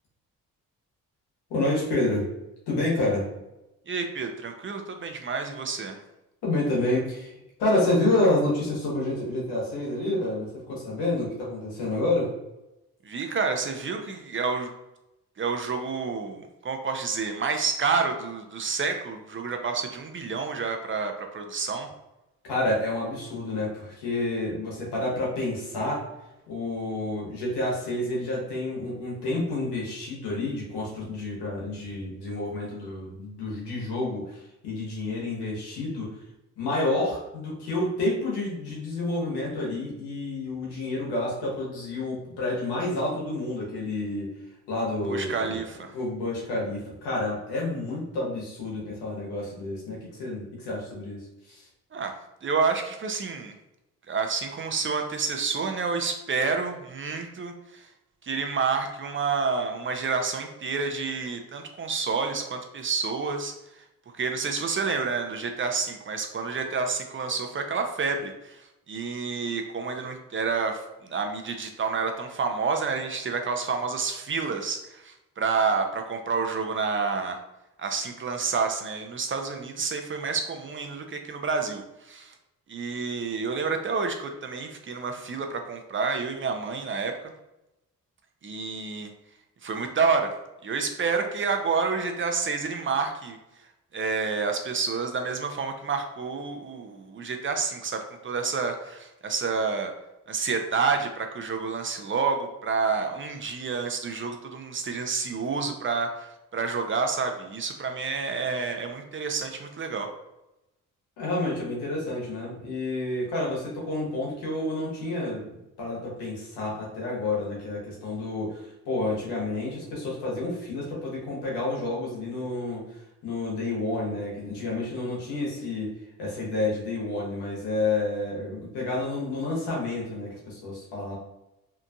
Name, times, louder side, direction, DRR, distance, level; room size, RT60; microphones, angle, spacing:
voice 1, 1.5-2.3 2.7-3.2 6.4-12.3 22.5-26.0 26.5-36.1 36.6-44.3 44.7-45.6 45.9-51.6 111.2-115.4 115.8-125.9 126.2-131.2, left 2 dB, 75° left, -4 dB, 1.1 m, -29 dB
voice 2, 3.9-6.0 13.0-14.7 15.4-21.9 45.1-45.9 51.9-52.1 52.4-53.5 54.1-57.9 58.2-63.8 64.1-77.4 77.8-82.3 82.7-87.1 88.4-89.1 89.6-90.3 90.6-93.4 93.9-99.9 100.3-110.1, right 4 dB, 30° right, 5 dB, 0.5 m, -29 dB
2.8 x 2.5 x 2.3 m, 0.92 s
hypercardioid pair, 40°, 40 cm